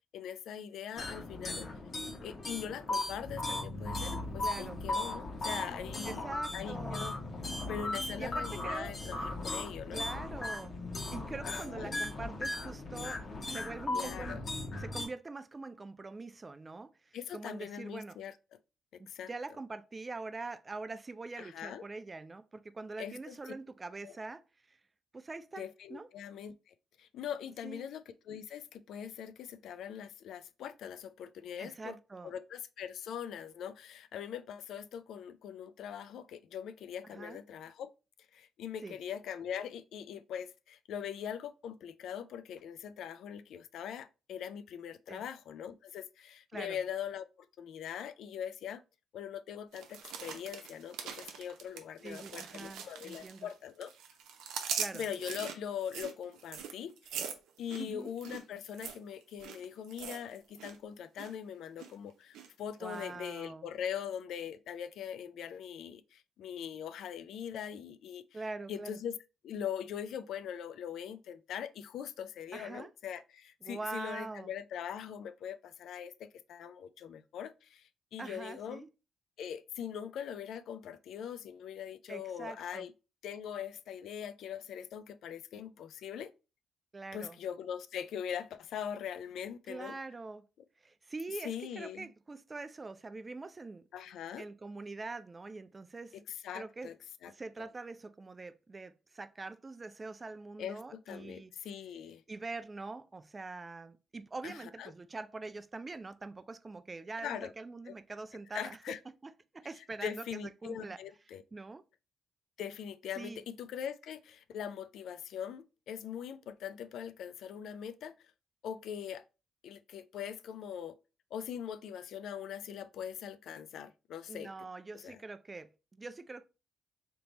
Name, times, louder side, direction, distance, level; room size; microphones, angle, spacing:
voice 1, 0.1-1.7 2.2-6.2 6.5-7.2 7.7-10.0 11.5-11.9 13.9-14.4 17.1-18.3 19.1-19.3 21.4-21.8 23.0-23.5 24.0-24.2 25.6-32.0 32.2-37.9 38.3-47.2 47.6-48.8 49.1-53.9 54.9-56.9 57.6-68.4 68.7-69.2 69.4-78.8 79.4-82.9 83.2-86.3 87.1-90.0 91.4-92.1 93.9-94.5 96.1-96.9 97.2-97.3 100.6-102.2 104.4-104.9 107.2-107.5 107.9-108.0 108.5-109.0 109.8-111.4 112.6-118.1 118.6-119.2 119.6-120.9 121.3-124.5 124.9-125.2, left 8 dB, 75° left, 0.4 m, -42 dB
sound 1, 1.0-15.1, left 2 dB, 40° left, 1.3 m, -37 dB
voice 2, 4.4-4.8 6.0-7.0 8.2-9.0 9.9-10.7 11.1-14.4 14.7-18.2 19.0-24.4 24.7-24.8 25.1-26.1 27.6-27.9 31.6-32.3 37.1-37.4 38.8-39.0 45.1-45.2 46.5-46.8 52.0-53.5 54.8-55.0 57.8-58.1 62.8-63.7 68.3-69.0 72.5-72.9 73.6-74.5 78.2-78.9 82.1-82.9 86.9-87.4 89.7-90.4 90.8-93.8 94.4-96.2 96.5-96.9 97.3-101.5 102.3-108.8 109.5-111.0 111.5-111.8 113.2-113.4 124.3-126.5, right 3 dB, 25° right, 0.4 m, -44 dB
sound 2, 49.7-53.5 53.8-60.8 61.0-61.4 61.8-62.5 62.9-63.0, right 7 dB, 85° right, 0.7 m, -42 dB
3.4 x 2.9 x 4.0 m
cardioid pair, 90°, 0 cm